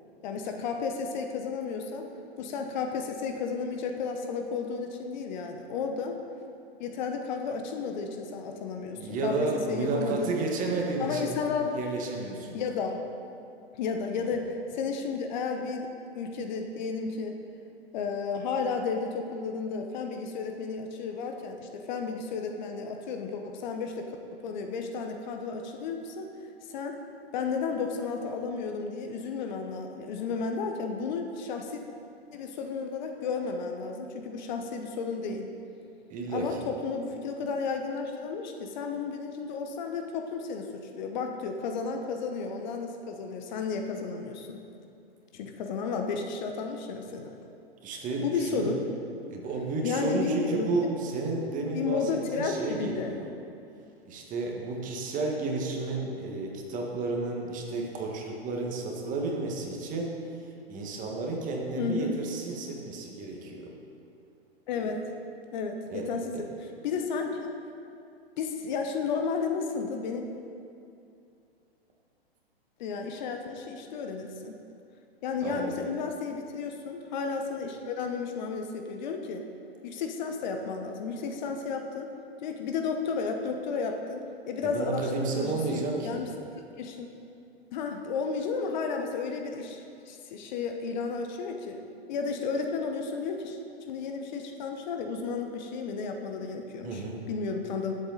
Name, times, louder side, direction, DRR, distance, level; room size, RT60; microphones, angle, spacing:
voice 1, 0.2-2.1 2.4-6.2 6.8-10.3 10.6-11.8 12.5-13.0 13.8-17.4 17.9-26.3 26.7-27.0 27.3-31.8 32.3-35.5 36.3-44.6 45.3-47.4 48.2-48.8 49.2-49.3 49.8-50.7 51.7-53.1 61.8-62.2 64.7-65.0 65.5-66.5 66.8-67.5 68.4-70.3 72.8-74.5 75.2-79.4 79.8-82.1 82.4-86.3 86.8-87.1 87.7-91.8 92.1-93.6 93.9-98.0, left 5 dB, 45° left, 4 dB, 1.2 m, -33 dB
voice 2, 8.9-11.4 11.7-12.6 14.1-14.4 36.1-36.5 47.8-48.7 49.3-53.2 54.1-63.7 65.9-66.1 66.3-66.5 75.4-75.8 84.6-86.2 96.8-97.2, right 3 dB, 25° right, 0 dB, 1.7 m, -32 dB
19.0 x 8.0 x 4.0 m, 2.5 s
figure-of-eight pair, 110°, 31 cm